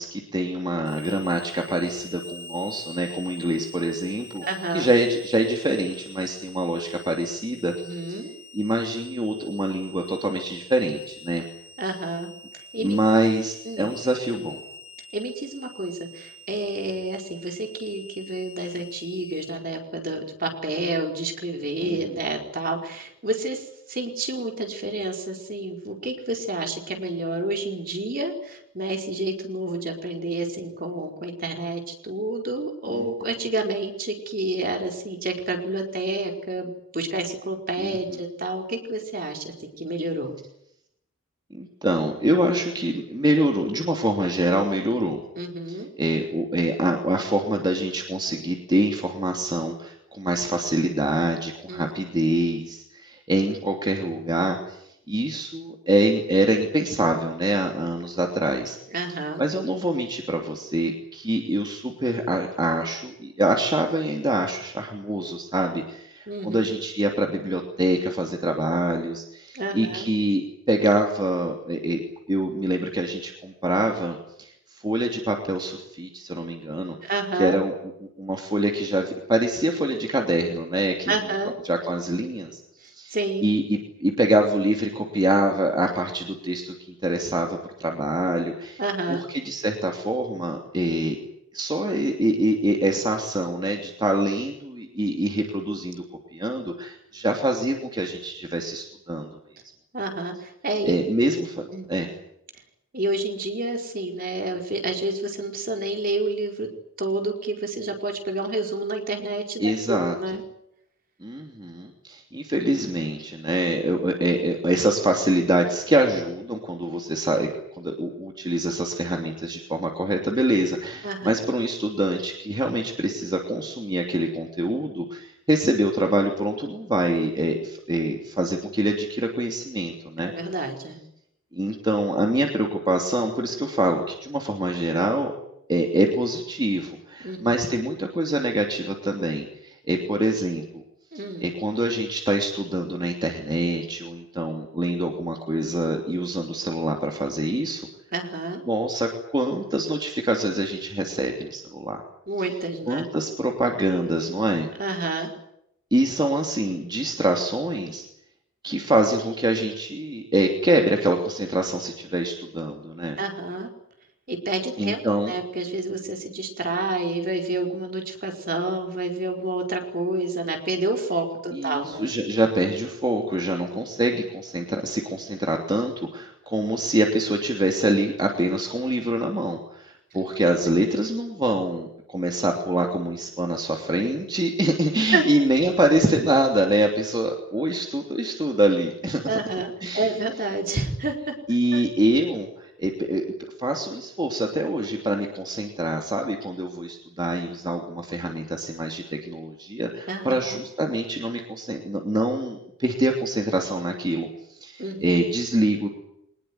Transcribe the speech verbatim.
que têm uma gramática parecida com o nosso, né, como o inglês, por exemplo, que já Aham. é di já é diferente, mas tem uma lógica parecida, Uhum. imagine outra uma língua totalmente diferente, né. Aham. E me Mas é um hum. desafio bom. E me diz uma coisa, eh, assim, você que que veio das antigas, né, da época do do papel, de escrever, Uhum. né, tal, você sentiu muita diferença, assim? O que que você acha que é melhor hoje em dia, né, esse jeito novo de aprender, assim, com com a internet e tudo, ou Uhum. antigamente que era assim, tinha que ir pra biblioteca, buscar Uhum. enciclopédia, tal, o que que você acha, assim, que melhorou? Então, eu acho que melhorou, de uma forma geral melhorou. Uhum. Eh, o eh, a a forma da gente conseguir ter informação com mais facilidade, com Hum. rapidez, eh, em qualquer lugar, isso é era impensável, né, há anos atrás. Aham. Mas eu não vou mentir pra você que eu super a acho e achava e ainda acho charmoso, sabe, quando a Uhum. gente ia pra biblioteca fazer trabalhos e Aham. que pegava, eh eh, eu me lembro que a gente comprava folha de papel sulfite, se eu não me engano, que Aham. era u u uma folha que já vi parecia folha de caderno, né, que vinha com Aham. já com as linhas, Sim. e e e pegava o livro e copiava a parte do texto que interessava para o trabalho, Aham. porque de certa forma, eh, só e e e essa ação, né, de estar lendo e e reproduzindo, copiando, já fazia com que a gente estivesse estudando mesmo. Aham. É, e Eh, mesmo fa hum. é. E hoje em dia, assim, né, ve às vezes você não precisa nem ler o livro todo que você já pode pegar um resumo na internet daquilo, Exato. né. Uhum. Infelizmente, né, eu eh eh, essas facilidades que ajudam quando você sai quando u utiliza essas ferramentas de forma correta, beleza. Aham. Mas para um estudante que realmente precisa consumir aquele conteúdo, receber o trabalho pronto não vai, eh, f eh, fazer com que ele adquira conhecimento, É né. verdade, é. Então, a minha preocupação por isso que eu falo que de uma forma geral é é positivo, Uhum. mas tem muita coisa negativa também. Eh, por exemplo, Hum. eh, quando a gente está estudando na internet ou então lendo alguma coisa e usando o celular pra fazer isso, Aham. nossa, quantas notificações a gente recebe no celular, Muitas, né. quantas propagandas, não é? Aham. E são, assim, distrações que fazem com que a gente, eh, quebre aquela concentração se estiver estudando, né. Aham. E perde tempo, Então né, porque às vezes você se distrai, aí vai ver alguma notificação, vai ver alguma outra coisa, né, perdeu o foco total, né. Isso, já já perde o foco, já não consegue concentrar se concentrar tanto como se a pessoa tivesse ali apenas com o livro na mão, porque as letras não vão começar a pular como um spam na sua frente e nem aparecer nada, né, a pessoa ou estuda ou estuda ali. Aham, é verdade. E eu, eh, pe eh, faço um esforço até hoje pra me concentrar, sabe, quando eu vou estudar e usar alguma ferramenta, assim, mais de tecnologia, pra Aham. justamente não me concen não não perder a concentração naquilo. Eh, Uhum. desligo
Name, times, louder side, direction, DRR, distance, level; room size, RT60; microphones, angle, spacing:
voice 1, 0.0-4.4 4.7-7.7 8.1-11.4 12.8-14.6 21.8-22.2 32.9-33.0 37.8-38.0 41.5-45.2 45.7-54.8 55.1-58.8 59.4-72.0 72.3-74.5 74.8-76.9 77.4-77.7 78.0-81.1 81.6-83.2 83.4-88.8 89.1-91.2 91.5-96.0 96.3-99.3 100.8-101.5 101.9-102.1 109.6-110.2 111.2-117.5 117.8-130.3 131.5-135.3 135.7-140.8 141.4-147.8 148.7-152.0 152.9-154.7 155.9-158.1 158.6-163.2 164.8-165.3 171.5-189.4 189.8-190.1 191.5-193.2 193.6-205.9, right 1 dB, 20° right, 3 dB, 3.0 m, -25 dB
Harmonica, 0.8-19.6, left 2 dB, 10° left, 7.0 m, -45 dB
voice 2, 4.4-4.9 7.8-8.3 11.8-12.3 12.7-13.0 13.6-13.9 15.1-40.4 45.4-45.9 51.7-51.9 58.9-59.4 66.3-66.6 69.5-70.1 77.1-77.6 81.1-81.5 83.1-83.4 88.8-89.2 99.9-100.9 101.7-101.9 102.9-106.7 107.0-109.6 109.9-110.4 121.0-121.3 130.3-131.0 137.2-137.4 141.1-141.4 148.1-148.6 152.3-153.0 154.8-155.3 163.2-163.7 164.3-165.0 165.3-172.1 185.1-185.2 189.2-191.3 191.7-191.8 200.1-200.6 204.8-205.0, right 2 dB, 45° right, 4 dB, 4.8 m, -29 dB
24.5 x 20.5 x 9.6 m, 0.76 s
head